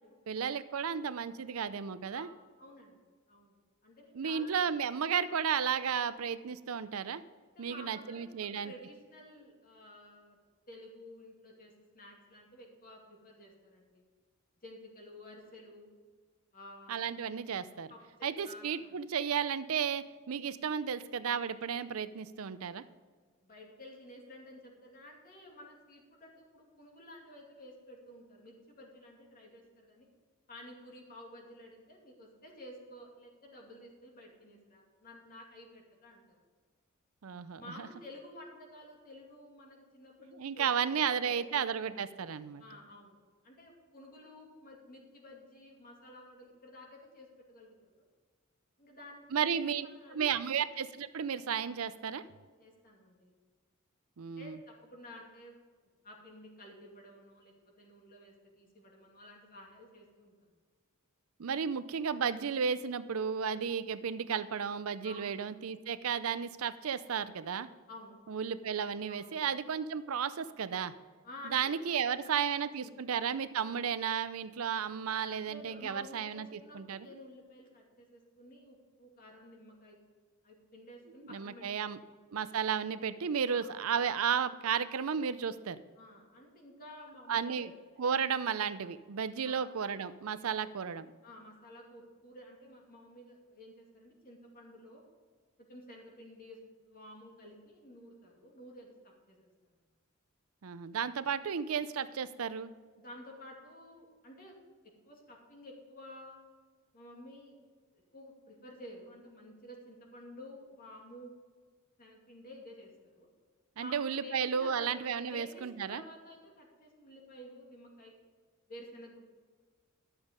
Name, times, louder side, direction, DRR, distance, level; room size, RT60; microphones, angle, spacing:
voice 1, 0.3-2.3 4.2-7.2 7.6-8.7 16.9-17.9 18.2-22.8 37.2-37.9 40.4-42.6 49.3-49.9 50.1-52.2 54.2-54.6 61.4-67.7 68.3-70.9 71.5-77.1 81.3-82.0 82.3-85.8 87.3-87.7 88.0-91.1 100.6-102.7 113.8-116.0, right 7 dB, 75° right, 14 dB, 0.5 m, -33 dB
voice 2, 2.6-3.0 3.3-3.6 3.8-4.6 7.5-10.4 10.7-14.0 14.6-15.9 16.5-17.0 17.9-19.0 23.4-30.1 30.5-36.4 37.6-41.6 42.6-43.2 43.4-48.1 48.8-50.2 52.6-53.3 54.4-55.6 56.0-60.5 65.0-65.4 67.9-68.2 69.1-69.4 71.2-72.1 72.8-72.9 75.5-80.0 80.4-81.9 83.5-83.7 86.0-87.7 89.4-89.7 91.2-95.1 95.6-96.6 96.8-99.5 103.0-104.6 105.0-106.4 106.9-107.6 107.9-111.4 112.0-113.3 113.8-114.9 115.3-118.1 118.7-119.2, left 1 dB, 45° left, -1 dB, 2.4 m, -52 dB
12.0 x 7.1 x 5.1 m, 1.5 s
head